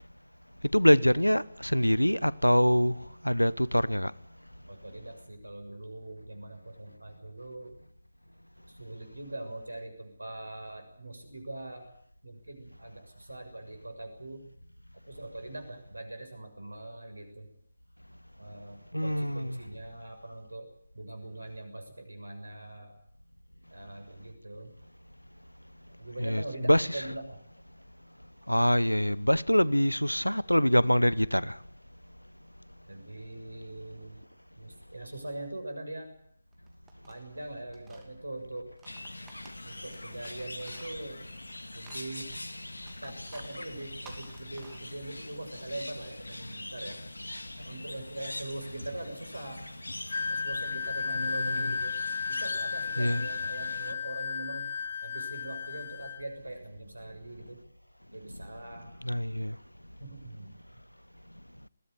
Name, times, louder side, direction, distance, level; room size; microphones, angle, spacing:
voice 1, 0.7-3.0 3.2-4.1 18.9-19.6 26.2-26.9 28.5-31.6 53.0-53.3 59.0-59.6, equal, 90° left, 0.9 m, -24 dB
voice 2, 4.7-7.8 8.7-11.9 12.2-14.4 15.1-17.5 18.4-20.7 20.9-23.0 23.7-24.7 26.0-27.4 29.5-29.6 32.9-34.2 34.6-36.1 37.1-38.7 39.6-41.2 41.7-42.3 43.0-47.0 47.5-49.6 50.3-52.0 52.3-54.7 55.0-57.6 58.1-58.9 60.0-60.5, right 2 dB, 75° right, 7.1 m, -42 dB
sound 1, 36.5-38.1 38.7-41.5 41.8-45.3, right 5 dB, 10° right, 2.6 m, -56 dB
sound 2, 38.8-53.9, left 1 dB, 75° left, 1.9 m, -43 dB
Wind instrument woodwind instrument, 50.1-56.2, left 5 dB, 50° left, 1.3 m, -34 dB
21.0 x 16.0 x 9.5 m
figure-of-eight pair, 145°, 0 cm